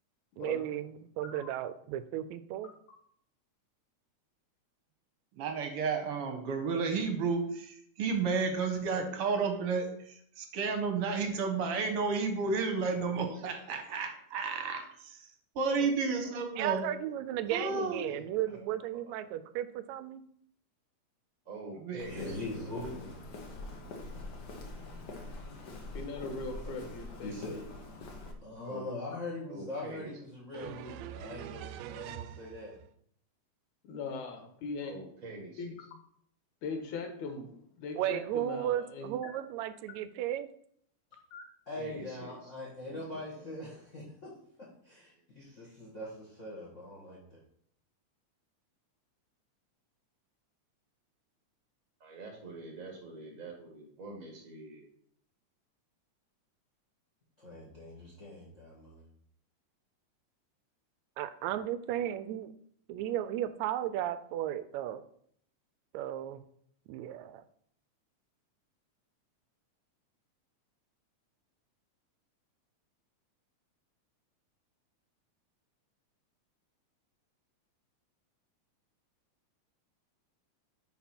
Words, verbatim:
Maybe something about the true people. Now they got um Gorilla Hebrew. He mad because he got caught up in that scandal. Now he talking about ain't no Hebrew Israelite no more. Boy, these niggas something Yeah, I else. heard he was in the gang Oh, again. He was, wasn't he like a crip or something? Oh, man. Elite who? He not a real crip, you think? He said, uh, I heard he was. Okay. I heard he was a real. I ain't gonna say that. Nah, he ain't. Okay. He, they checked him. They Wait, checked who him out was and, who was like to get pegged? Hey, now, I, ain't nobody said. This is that's a setup. I don't like that. Like, that's what it. That's what it. That's what his woman said. Playing a dangerous game, Godmother. I, I'm just saying he he he apologized for it though. So yeah.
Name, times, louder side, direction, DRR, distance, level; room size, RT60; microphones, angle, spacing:
voice 1, 0.4-2.7 16.6-20.2 30.5-32.6 38.0-40.5 61.2-62.5 62.9-65.0 65.9-66.4 66.9-67.4, right 12 dB, 80° right, 13 dB, 1.8 m, -35 dB
voice 2, 5.4-9.9 10.4-14.8 15.6-16.8 17.5-18.0 21.8-22.1, right 4 dB, 60° right, 5 dB, 1.7 m, -31 dB
voice 3, 17.6-18.2 21.5-22.5 24.9-25.0 28.6-28.8 29.5-30.1 34.8-35.7 41.8-42.5 42.9-43.6 52.0-54.8, right 2 dB, 40° right, 1 dB, 1.2 m, -45 dB
Walk footsteps, 22.0-28.3, left 2 dB, 65° left, 1.0 m, -44 dB
voice 4, 22.0-23.2 27.2-28.1 28.4-32.8 41.7-44.3 44.8-47.4 57.4-59.1, left 2 dB, 30° left, -4 dB, 1.7 m, -42 dB
voice 5, 25.9-27.3 33.8-35.0 35.6-35.8 36.6-37.5 37.8-39.1 41.3-41.4, left 4 dB, 85° left, 4 dB, 2.7 m, -40 dB
10.0 x 4.3 x 4.3 m, 0.66 s
omnidirectional pair, 3.4 m